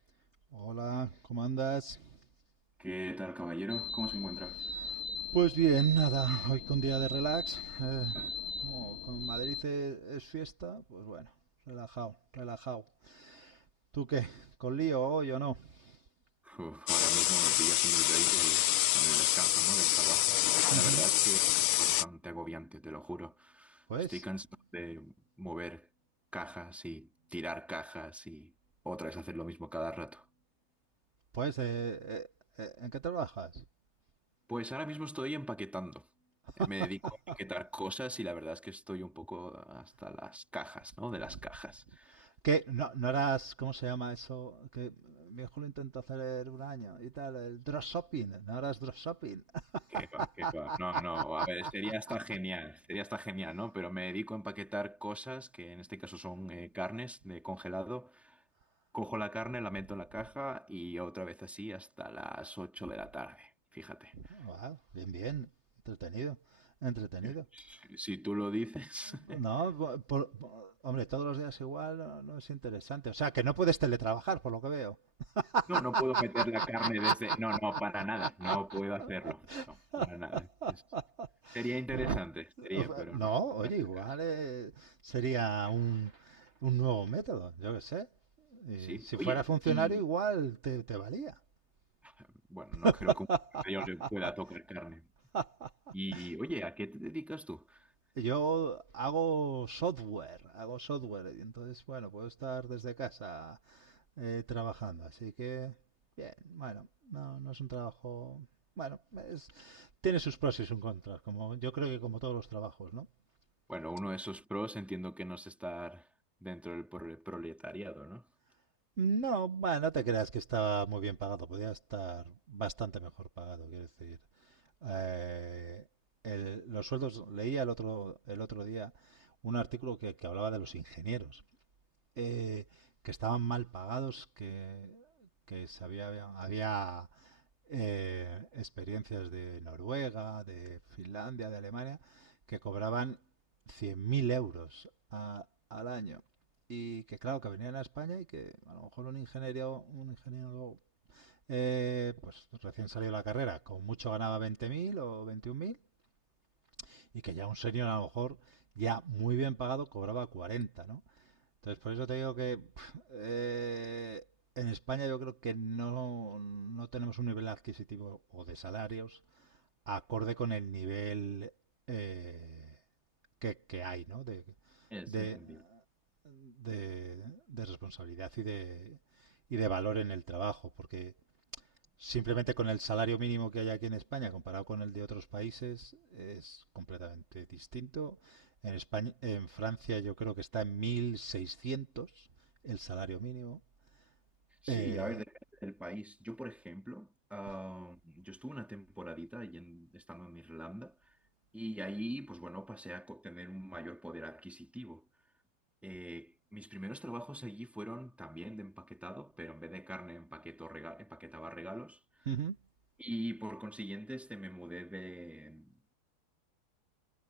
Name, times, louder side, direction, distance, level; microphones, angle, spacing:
voice 1, 0.5-2.2 4.8-5.0 5.3-8.2 8.6-11.3 11.7-13.6 13.9-16.0 20.7-21.0 23.9-24.2 31.3-32.3 32.5-33.6 36.5-36.7 42.1-51.9 64.3-65.5 65.8-67.4 69.3-77.8 78.1-79.7 79.9-82.2 82.6-88.1 88.5-91.4 92.8-94.1 95.3-96.3 98.2-105.7 106.2-108.5 108.8-113.1 119.0-125.8 126.2-131.4 132.2-135.1 135.5-137.4 137.7-143.2 143.7-145.4 145.7-146.2 146.7-150.8 151.1-155.8 156.8-161.3 161.6-164.2 164.6-169.6 169.9-171.5 171.9-172.8 173.4-175.8 176.2-181.1 182.0-192.3 192.6-193.6 194.7-195.2 197.5-197.6 212.3-212.6, right 7 dB, 40° right, 1.2 m, -36 dB
voice 2, 2.8-4.7 8.1-8.3 16.4-20.4 20.7-21.4 21.8-24.5 24.7-25.9 26.3-28.5 28.8-30.2 34.5-36.1 36.6-37.0 37.3-42.3 49.9-58.4 58.9-64.4 67.2-69.4 75.7-80.5 81.5-83.3 83.6-83.7 84.0-84.1 88.8-90.0 92.0-93.3 93.6-95.1 95.9-97.9 113.7-116.1 116.4-118.2 174.9-175.6 194.6-200.9 201.5-205.0 205.8-212.0 213.0-215.9, right 1 dB, ahead, 2.7 m, -41 dB
sound 1, 3.7-9.6, left 4 dB, 30° left, 1.9 m, -39 dB
sound 2, 16.9-22.0, left 15 dB, 80° left, 1.5 m, -27 dB
omnidirectional pair, 2.4 m